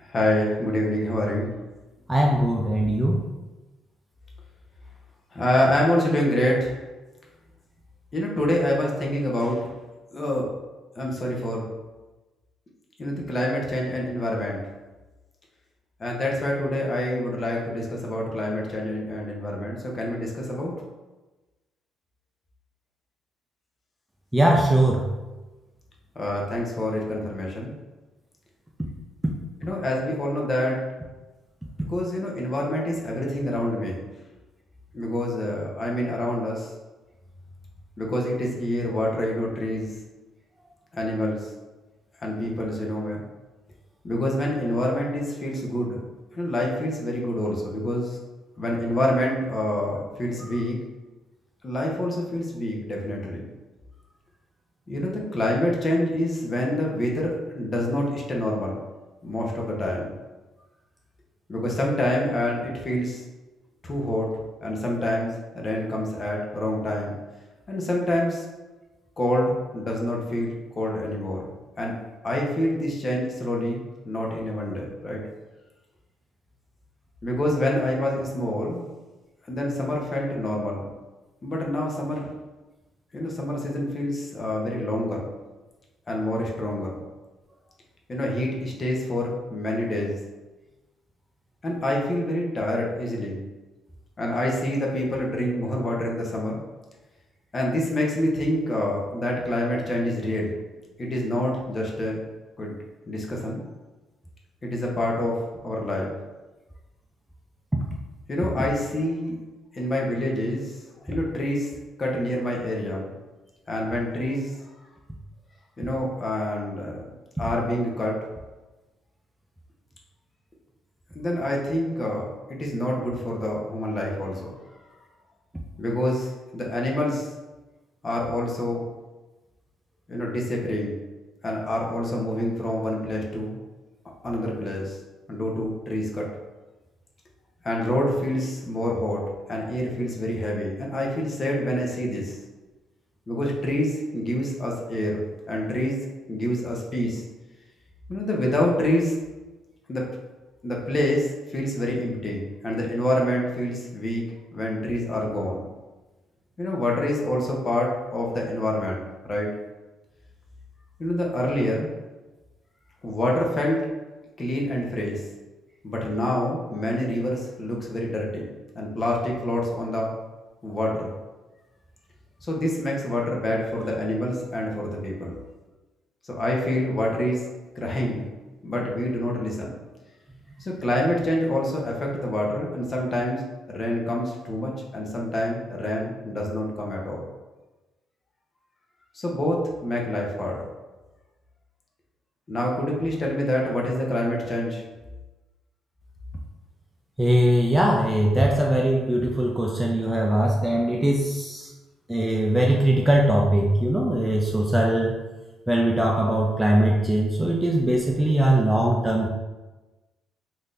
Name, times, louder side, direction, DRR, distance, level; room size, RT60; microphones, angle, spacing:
voice 1, 0.0-1.5 5.3-6.8 8.1-9.7 10.1-10.5 10.9-11.7 13.0-14.6 16.0-20.7 26.1-27.7 29.6-30.8 31.9-34.0 34.9-36.7 38.0-39.9 40.9-41.5 42.2-43.2 44.0-46.0 46.3-48.2 48.6-50.8 51.6-53.5 54.9-58.8 59.2-60.2 61.5-63.2 63.8-64.3 64.6-67.2 67.7-68.5 69.2-71.5 71.8-71.9 72.2-75.2 77.2-78.9 79.5-80.9 81.4-82.3 83.1-85.3 86.1-87.0 88.1-90.2 91.6-93.4 94.2-96.6 97.5-100.6 101.0-102.2 102.6-102.8 103.1-103.6 104.6-106.1 108.3-109.4 109.7-110.8 111.1-111.7 112.0-113.1 113.7-114.6 115.8-118.2 121.1-124.5 125.8-127.3 128.0-128.9 130.1-131.0 131.4-133.6 134.2-135.0 135.3-136.3 137.6-139.2 139.5-142.4 143.3-146.0 146.3-147.2 148.1-149.2 149.9-150.1 150.6-154.2 154.5-155.6 156.6-159.5 161.0-161.9 163.0-163.9 164.4-165.2 165.8-170.1 170.6-171.1 172.4-175.4 176.4-177.5 177.7-178.3 178.6-179.8 180.6-183.4 183.7-187.3 189.1-190.6 192.5-194.8, left 1 dB, 30° left, -2 dB, 0.7 m, -27 dB
voice 2, 2.1-3.3 24.3-25.0 197.2-201.7 202.1-205.2 205.7-209.3, right 1 dB, 5° right, -1 dB, 0.4 m, -21 dB
3.5 x 2.7 x 2.5 m, 1.1 s
cardioid pair, 105°, 0 cm